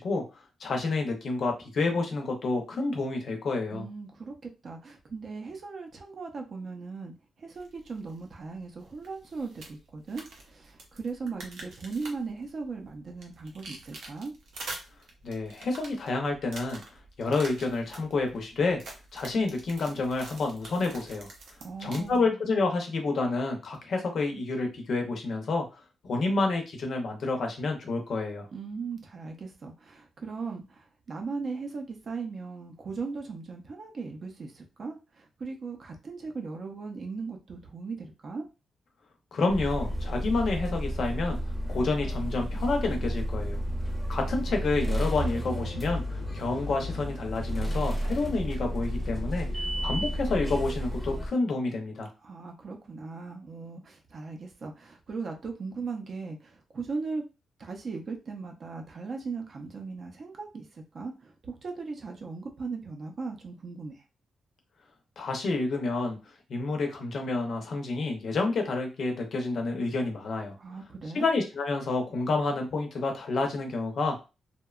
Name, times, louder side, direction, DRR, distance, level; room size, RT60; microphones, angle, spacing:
voice 1, 0.0-3.9 15.2-16.8 17.2-18.8 19.1-21.3 21.8-25.6 26.0-28.5 39.3-41.4 41.7-43.6 44.1-52.1 65.2-66.2 66.5-70.6 71.1-74.2, left 3 dB, 50° left, 3 dB, 0.5 m, -29 dB
voice 2, 3.7-14.3 21.6-22.4 28.5-38.5 52.2-57.2 57.6-64.0 70.6-71.3, right 4 dB, 40° right, 3 dB, 0.4 m, -38 dB
sound 1, 7.5-22.2, right 2 dB, 80° right, 0.7 m, -47 dB
sound 2, 39.5-51.3, equal, 5° left, 0.6 m, -32 dB
2.7 x 2.1 x 2.3 m, 0.29 s
wide cardioid pair, 155°, 0 cm